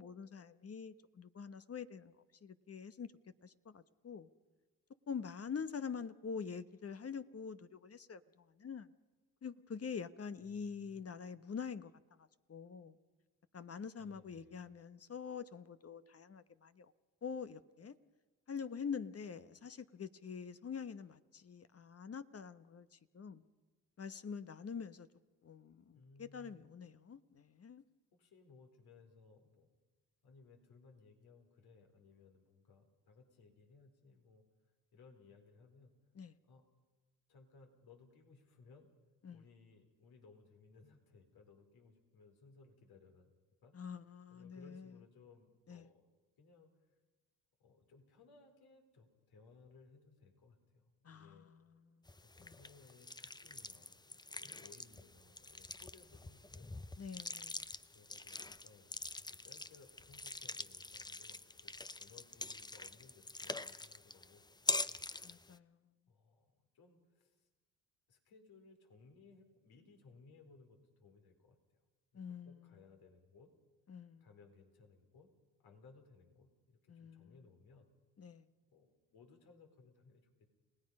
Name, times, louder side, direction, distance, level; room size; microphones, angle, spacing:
voice 1, 0.0-2.1 2.4-3.1 3.4-4.3 5.1-8.9 9.4-11.9 12.5-13.0 13.5-16.9 17.2-17.9 18.5-23.4 24.0-25.1 25.4-27.8 36.2-36.3 39.2-39.4 43.7-44.8 45.7-45.9 51.0-51.5 52.4-52.6 57.0-57.6 65.2-65.8 72.1-72.6 73.9-74.3 76.9-77.3 78.2-78.4, left 6 dB, 35° left, 1.1 m, -45 dB
voice 2, 10.4-11.0 14.0-14.7 25.9-26.7 28.1-29.7 30.2-34.4 34.9-36.0 36.4-36.7 37.3-39.0 39.3-43.3 43.6-43.8 44.3-46.1 46.4-46.7 47.6-51.5 52.2-57.0 57.9-65.0 66.1-67.5 68.1-71.9 72.1-73.5 74.2-75.3 75.6-77.9 78.7-80.5, left 4 dB, 65° left, 4.1 m, -63 dB
sound 1, 52.1-65.6, left 2 dB, 10° left, 0.7 m, -44 dB
29.5 x 18.0 x 5.4 m
supercardioid pair, 60°, 40 cm